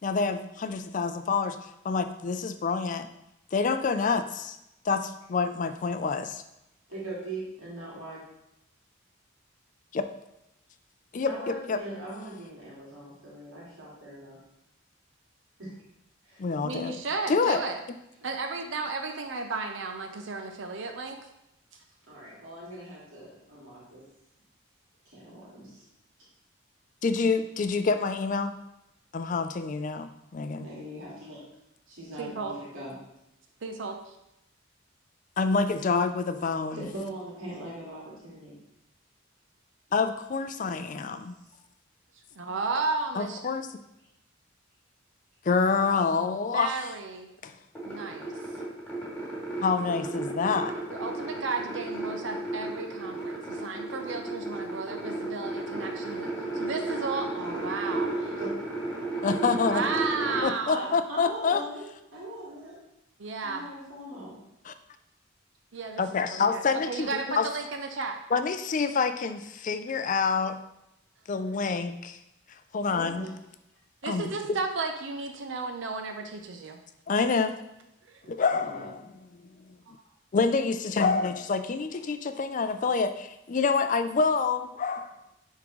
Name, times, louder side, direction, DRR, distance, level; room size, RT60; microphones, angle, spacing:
voice 1, 0.0-1.6 1.8-3.1 3.5-4.6 4.8-6.4 9.9-10.0 11.1-11.8 16.4-16.9 17.3-17.6 27.0-28.5 29.1-30.7 35.4-36.9 39.9-41.3 43.2-43.7 45.4-46.7 47.4-47.5 49.6-50.7 59.2-59.8 60.4-61.6 64.7-64.8 66.0-67.1 67.4-67.5 68.3-70.6 71.3-72.2 72.7-73.2 74.0-74.3 77.1-77.6 78.3-79.0 80.3-85.2, left 4 dB, 40° left, 9 dB, 0.4 m, -27 dB
voice 2, 6.9-8.2 11.3-14.4 15.6-15.7 16.2-16.4 22.1-24.0 25.1-25.9 30.6-31.4 31.9-32.9 36.7-38.6 41.5-41.6 58.4-58.5 60.7-61.8 62.1-62.8 63.4-64.4 72.9-73.3 78.5-78.9, right 1 dB, 85° right, -6 dB, 2.1 m, -41 dB
voice 3, 16.6-17.8 18.2-21.2 32.2-32.6 33.6-34.2 42.3-43.4 46.2-47.3 47.8-48.4 50.9-58.4 59.6-60.9 63.2-63.7 65.7-68.2 74.0-76.8 78.0-78.2, right 4 dB, 65° right, 5 dB, 0.6 m, -34 dB
Aproaching the Radiation, 47.7-60.4, right 2 dB, 5° left, 2.2 m, -34 dB
9.6 x 3.7 x 3.1 m, 0.86 s
head